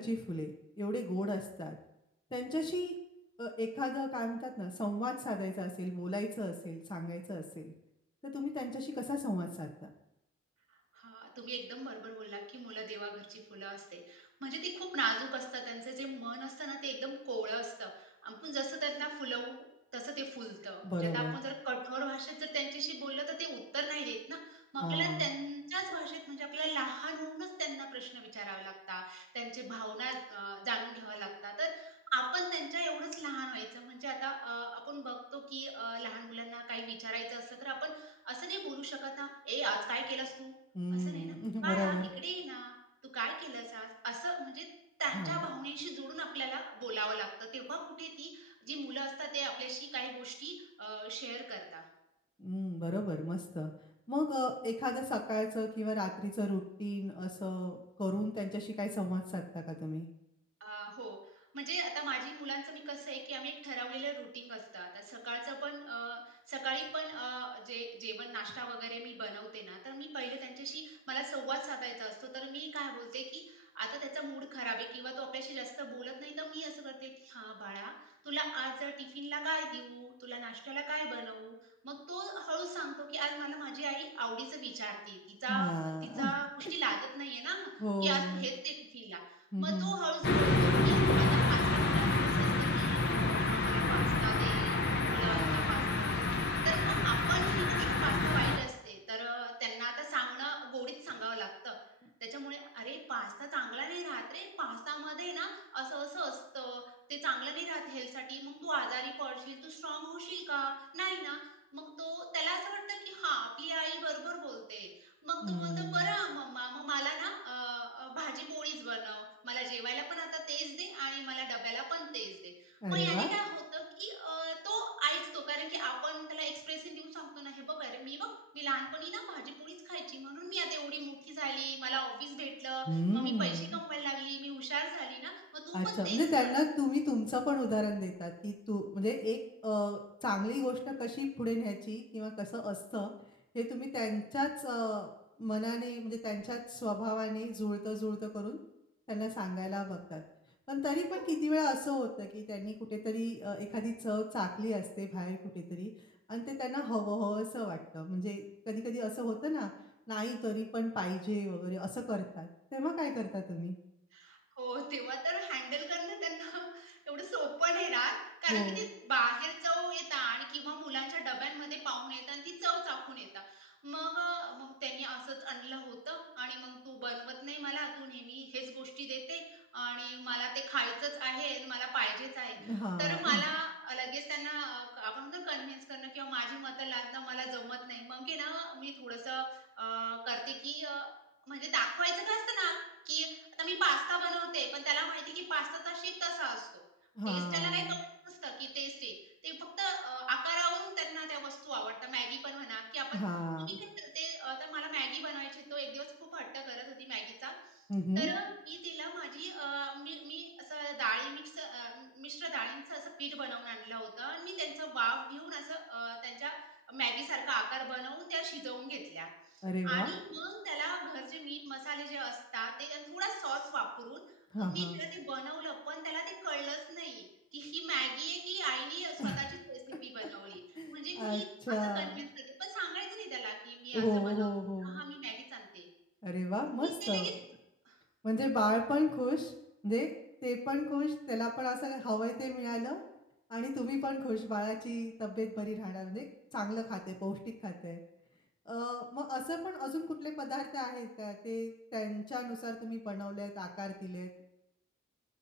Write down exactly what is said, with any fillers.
ची फुले एवढे गोड असतात. त्यांच्याशी एखादं काय म्हणतात ना संवाद साधायचा असेल, बोलायचं असेल, सांगायचं असेल, तर तुम्ही त्यांच्याशी कसा संवाद साधता? हां, तुम्ही एकदम बरोबर बोललात, की मुलं देवाघरची फुलं असते. म्हणजे ती खूप नाजूक असतात. त्यांचं जे मन असतं ना, ते एकदम कोवळं असतं. आपण जसं त्यांना फुलवू, तसं ते फुलतं. म्हणजे आता बरोबर. आपण जर कठोर भाषेत जर त्यांच्याशी बोललं, तर ते उत्तर नाही देत ना. मग आपल्याला हां. त्यांच्याच भाषेत म्हणजे आपल्याला लहान होऊनच त्यांना प्रश्न विचारावे लागतात. त्यांचे भावना अ, जाणून घ्याव्या लागतात. तर आपण त्यांच्या एवढंच लहान व्हायचं. म्हणजे आता अ, आपण बघतो, की अ, लहान मुलांना काही विचारायचं असलं, तर आपण असं नाही बोलू शकत ना, "ए, आज काय केलंस तू?" असं नाही ना. हं. "बाळा बरोबर. इकडे ये ना, तू काय केलंस आज?" असं म्हणजे त्यांच्या हां. भावनेशी जोडून आपल्याला बोलावं लागतं. तेव्हा कुठे ती जी मुलं असतात ते आपल्याशी काही गोष्टी शेअर करतात. हं. बरोबर. मस्त. मग अ, एखादं सकाळचं किंवा रात्रीचं रुटीन असं करून त्यांच्याशी काही संवाद साधता का तुम्ही? अ, हो. म्हणजे आता माझी मुलांचं मी कसं आहे, की आम्ही एक ठरवलेलं रुटीन असतं. आता सकाळचं पण अ, सकाळी पण अ, जे जेवण नाश्ता वगैरे मी बनवते ना, तर मी पहिले त्यांच्याशी मला संवाद साधायचा असतो. तर मी काय बोलते, की आता त्याचा मूड खराब आहे किंवा तो आपल्याशी जास्त बोलत नाही, तर मी असं करते, की "हां, बाळा, तुला आज टिफिनला काय देऊ? तुला नाश्त्याला काय बनवू?" मग तो हळू सांगतो, की "आज मला माझी आई आवडीचं विचारते. तिचा हां. तिचा गोष्टी लादत नाहीये ना, की आज तू हो. हेच दे टिफिनला." हं, मग हं. तो हळूच बोलतो, की आता आजकाल मुलांचं कसं असतं, की अ, "मला पास्ता दे, मला आत्ता हां. पास्ता दे." तर मग आपण ही गोष्ट वास्तवायला असते. तर अ, त्यांना आता सांगणं गोडीत सांगावं लागतं. त्याच्यामुळे "अरे, पास्ता चांगला नाही राहत रे. पास्तामध्ये ना असं-असं असतं. ते चांगलं नाही राहत हेल्थसाठी. मग तू आजारी पडशील. तू स्ट्रॉंग होशील का? नाही ना." मग तो त्याला असं वाटतं, की हां, आपली आई बरोबर बोलते. मग तो बोलतो, हं. "बरं मम्मा, मग मला ना अ, अ, भाजी-पोळीच बनव. मला जेवायला पण आता तेच दे आणि मला डब्याला पण तेच दे." मग अरे याने वाह! काय होतं, की अ, तो ऐकतो. कारण की आपण त्याला एक्सप्रेशन देऊन सांगतो ना, "हे बघ, अरे मी बघ, मी लहानपणी ना भाजी-पोळीच खायची. म्हणून मी आता एवढी मोठी झाली. मला ऑफिस भेटलं. मग मी पैसे हम्म. कमवायला लागली. मी हुशार झाली ना, मग तू पण अच्छा. म्हणजे तेच कर." त्यांना तुम्ही तुमचं पण उदाहरण देतात, की तू म्हणजे एक अ, चांगली गोष्ट कशी पुढे न्यायची किंवा कसं असतं, हे तुम्ही त्यांच्याच अ, मनाने म्हणजे त्यांच्याच स्वभावाने जुळतं-जुळतं करून त्यांना सांगायला बघतात. पण तरी पण हो. किती वेळा असं होतं, की त्यांनी कुठेतरी अ, एखादी चव चाखली असते बाहेर कुठेतरी आणि ते त्यांना हवं-हवंसं वाटतं. म्हणजे कधी-कधी असं होतं ना, नाही तरी पण पाहिजे वगैरे असं करतात. तेव्हा काय करता तुम्ही? हो, तेव्हा तर हँडल करणं त्यांना एवढं सोपं नाही राहत. कारण की हो. ते बाहेर चव येतात आणि किंवा मुलांच्या डब्यांमध्ये पाहून येतात आणि ती चव चाखून येतात. मग अ, मग त्यांनी असंच आणलं होतं आणि मग तू बनवत नाही मला, तू नेहमी हेच गोष्टी देते आणि मला ते खायचंच आहे आणि मला पाहिजेच आहे. तर हां. मला लगेच त्यांना अ, क- आपण म्हणतो कन्व्हिन्स करणं किंवा माझी मतं लादणं मला जमत नाही. मग आहे ना, मी थोडंसं अ, करते की अ, म्हणजे दाखवायचं काय असतं ना, की आता मी पास्ता बनवते, पण त्याला माहिती आहे, की पास्ताचा शेप तसा असतो. टेस्ट त्याला काही हां. कळत नसतं, की टेस्ट आहे. ते फक्त अ, आकारावरून त्यांना त्या वस्तू आवडतात. मॅगी पण म्हणा, की आपण मग मी हां. काय करते, आता मला मॅगी बनवायची. तो एक दिवस खूप हट्ट करत होती मॅगीचा. हं, हं. तर अ, मी तिला माझी अ, मी मी असं डाळी मिक्स अ, मिश्र डाळींचं असं पीठ बनवून आणलं होतं आणि मी त्यांचा वाफ घेऊन असं अ, त्यांच्या मॅगीसारखा आकार बनवून त्या शिजवून घेतल्या. अरे वाह! आणि मग त्याला घरचे मीठ मसाले जे असतात ते आणि थोडा सॉस वापरून मग हां, मी हां. त्याला ते बनवलं. पण त्याला ते कळलंच नाही, की ही मॅगी आहे, की आईने स्वतःचीच रेसिपी बनवली. म्हणजे मी असं अच्छा. कन्व्हिन्स करते. पण सांगायचं नाही त्याला, की मी हो, असं हो, बनवते. हां, हो. हां, मी मॅगीच आणते. अरे वाह! मी ते मस्त. लगेच म्हणजे बाळ पण खुश, म्हणजे ते पण खुश, त्याला पण असं हवंय ते मिळालं आणि तुम्ही पण खुश, बाळाची तब्येत बरी राहणार म्हणजे चांगलं खाते, पौष्टिक खाते. अ, मग असं पण अजून कुठले पदार्थ आहेत का ते त्यांच्यानुसार तुम्ही बनवलेत, आकार दिलेत?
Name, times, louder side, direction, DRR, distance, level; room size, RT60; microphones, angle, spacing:
voice 1, 0.0-1.8 2.3-3.0 3.4-7.7 8.2-9.9 20.8-21.4 24.8-25.3 40.7-42.1 45.1-45.5 52.4-53.7 54.1-60.1 85.5-86.3 87.8-88.5 89.5-89.9 95.2-95.7 115.4-116.1 122.8-123.3 132.9-133.8 135.7-143.1 143.5-145.1 145.4-148.6 149.1-150.2 150.7-155.9 156.3-159.7 160.1-163.8 168.5-168.8 182.6-183.4 197.2-198.0 203.1-203.7 207.9-208.3 219.6-220.2 224.5-225.0 229.2-229.4 230.2-230.3 230.7-232.2 233.9-235.0 236.2-237.3 238.2-239.5 239.8-240.1 240.4-243.0 243.5-246.3 246.5-248.0 248.7-254.3, left 1 dB, 25° left, 4 dB, 1.1 m, -35 dB
voice 2, 11.0-19.5 19.9-40.5 40.9-41.3 41.6-42.7 43.1-44.7 45.0-51.8 60.6-61.2 61.5-81.5 81.8-94.8 95.0-96.2 96.6-101.7 102.2-106.8 107.1-111.4 111.7-128.3 128.5-132.8 133.1-136.5 164.1-168.1 168.4-191.1 191.5-192.7 193.0-196.8 197.3-198.0 198.2-199.1 199.4-203.2 203.6-206.1 206.3-207.5 208.2-216.6 216.9-219.3 219.8-224.2 224.6-227.3 227.5-230.6 230.9-234.5 234.8-235.9 236.7-237.3 237.9-238.0, right 3 dB, 85° right, 1 dB, 2.0 m, -38 dB
sound 1, 90.2-98.6, left 2 dB, 55° left, 0.9 m, -29 dB
15.5 x 6.9 x 2.8 m, 0.87 s
head